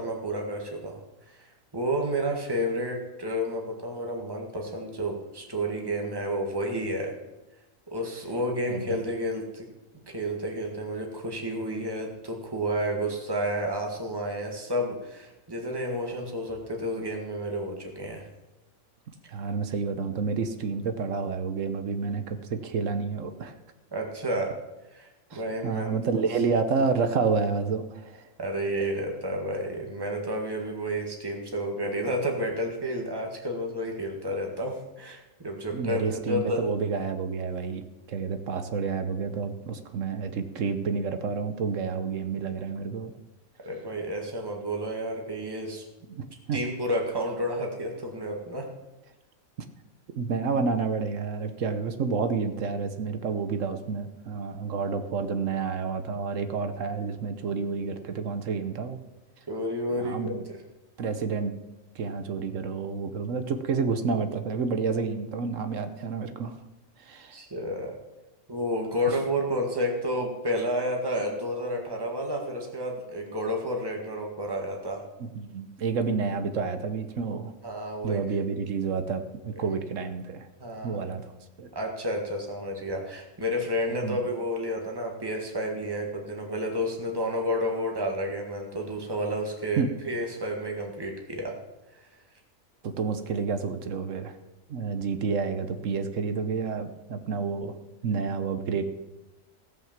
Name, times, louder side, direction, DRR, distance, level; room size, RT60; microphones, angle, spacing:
voice 1, 0.0-1.4 1.7-7.1 7.9-9.6 10.1-18.3 23.9-24.5 24.9-25.9 28.4-36.6 43.6-45.8 46.5-48.7 59.5-60.6 67.3-68.0 68.5-75.0 77.6-78.2 79.5-79.7 80.6-81.0 81.7-91.5, equal, 15° right, 1 dB, 1.8 m, -31 dB
voice 2, 8.7-9.0 19.3-23.5 25.3-28.3 35.7-43.1 46.1-46.6 50.1-59.0 60.0-60.5 61.0-61.5 61.9-66.6 67.0-67.4 69.1-69.2 75.2-77.5 78.0-80.5 80.8-81.3 81.6-81.7 83.9-84.2 89.8-89.9 92.8-94.4 94.7-97.8 98.0-98.9, right 5 dB, 70° right, 9 dB, 1.2 m, -29 dB
16.5 x 5.7 x 7.3 m, 1.1 s
omnidirectional pair, 1.4 m